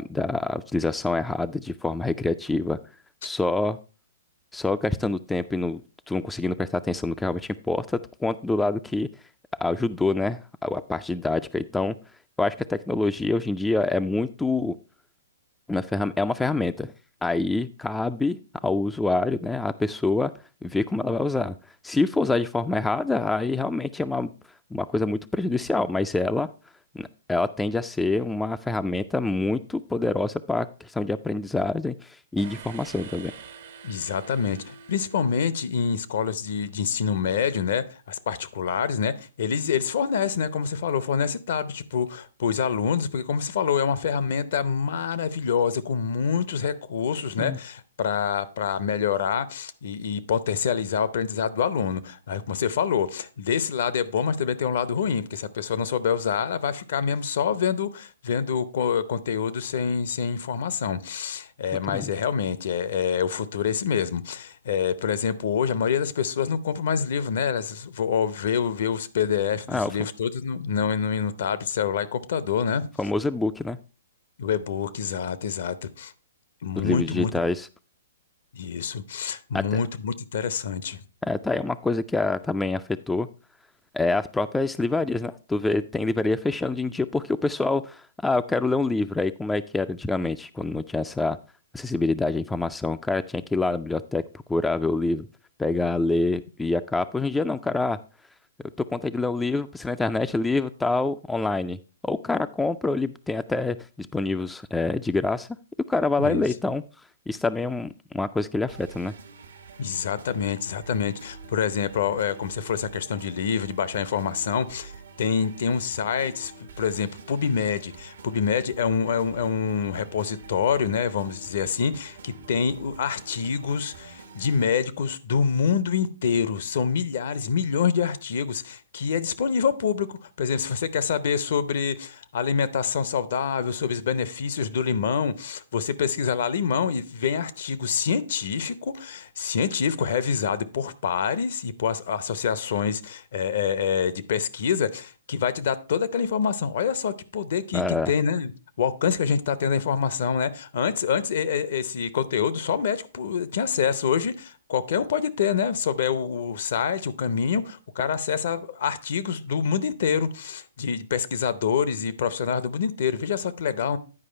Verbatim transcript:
da utilização errada de forma recreativa, só, só gastando tempo e no, tu não conseguindo prestar atenção no que realmente importa, quanto do lado que ajudou, né, a, a parte didática. Então, eu acho que a tecnologia hoje em dia é muito uma ferram- é uma ferramenta. Aí cabe ao usuário, né, à pessoa ver como ela vai usar. Se for usar de forma errada, aí realmente é uma, uma coisa muito prejudicial, mas ela, ela tende a ser uma ferramenta muito poderosa para a questão de aprendizagem e de formação também. Exatamente. Principalmente em escolas de, de ensino médio, né? As particulares, né? Eles, eles fornecem, né? Como você falou, fornece tablet para os alunos, porque como você falou, é uma ferramenta maravilhosa, com muitos recursos, né? Para para melhorar e, e potencializar o aprendizado do aluno. Aí, como você falou, desse lado é bom, mas também tem um lado ruim, porque se a pessoa não souber usar, ela vai ficar mesmo só vendo, vendo co- conteúdo sem, sem informação. É, mas é Exatamente. realmente, é, é- o futuro é esse mesmo. É, por exemplo, hoje a maioria das pessoas não compra mais livro, né? Elas vão ver, o- ver os P D F Ah, dos o fa- livros todos no, não, no, no tablet, celular e computador, né? famoso e-book, né? O e-book, exato, exato. Os livros Muito, muito, digitais. isso. Até, Muito, muito interessante. é, tá aí uma coisa que a- também afetou. É as próprias livrarias, né? Tu vê, tem livraria fechando de em dia porque o pessoal, ah, eu quero ler um livro. Aí como é que era antigamente, quando não tinha essa acessibilidade à informação? O cara tinha que ir lá na biblioteca, procurar ver o livro, pegar, ler e a capa. Hoje em dia não, cara, ah, eu tô com vontade de ler um livro, precisa na internet, livro, tal, online. Ou o cara compra, ou ele tem até disponíveis é, de graça, e o cara vai lá e lê. Isso. Então, isso também é um- uma coisa que ele afeta, né? Exatamente, exatamente. Por exemplo, ó, é, como você falou, essa questão de livro, de baixar informação, tem, tem uns sites, por exemplo, PubMed. PubMed é um, é um, é um repositório, né, vamos dizer assim, que tem o- artigos de médicos do mundo inteiro. São milhares, milhões de artigos que é disponível ao público. Por exemplo, se você quer saber sobre alimentação saudável, sobre os benefícios do limão, você pesquisa lá limão e vem artigo científico, científico revisado por pares e por as- associações é, é, é, de pesquisa que vai te dar toda aquela informação. Olha só que poder que, que É, tem, né? O alcance que a gente está tendo da informação, né? Antes, antes e- e- esse conteúdo só o médico pu- tinha acesso. Hoje qualquer um pode ter, né? Souber o, o site, o caminho, o cara acessa artigos do mundo inteiro, de, de pesquisadores e profissionais do mundo inteiro. Veja só que legal.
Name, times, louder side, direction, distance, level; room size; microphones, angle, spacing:
voice 1, 0.0-2.8 3.2-3.8 4.5-5.8 6.1-9.1 9.6-12.0 12.4-14.8 15.7-16.9 17.2-20.3 20.6-21.5 21.8-24.3 24.7-26.5 26.9-33.3 47.4-47.6 61.9-62.1 69.7-69.9 73.0-73.8 76.8-77.7 79.5-79.6 81.2-83.3 83.9-91.4 91.7-94.2 94.5-95.3 95.6-98.0 98.9-101.8 102.0-105.5 105.9-106.8 107.3-109.1 147.7-148.1, left 3 dB, 5° left, 0.3 m, -26 dB
sound 1, 32.4-36.2, right 7 dB, 55° right, 0.8 m, -46 dB
voice 2, 33.8-72.9 74.4-76.1 76.6-77.3 78.5-81.0 106.2-106.4 109.8-114.9 115.2-148.5 148.8-164.0, left 7 dB, 60° left, 0.6 m, -26 dB
sound 2, 108.7-124.7, right 4 dB, 75° right, 1.1 m, -46 dB
9.8 x 4.9 x 4.3 m
figure-of-eight pair, 125°, 0 cm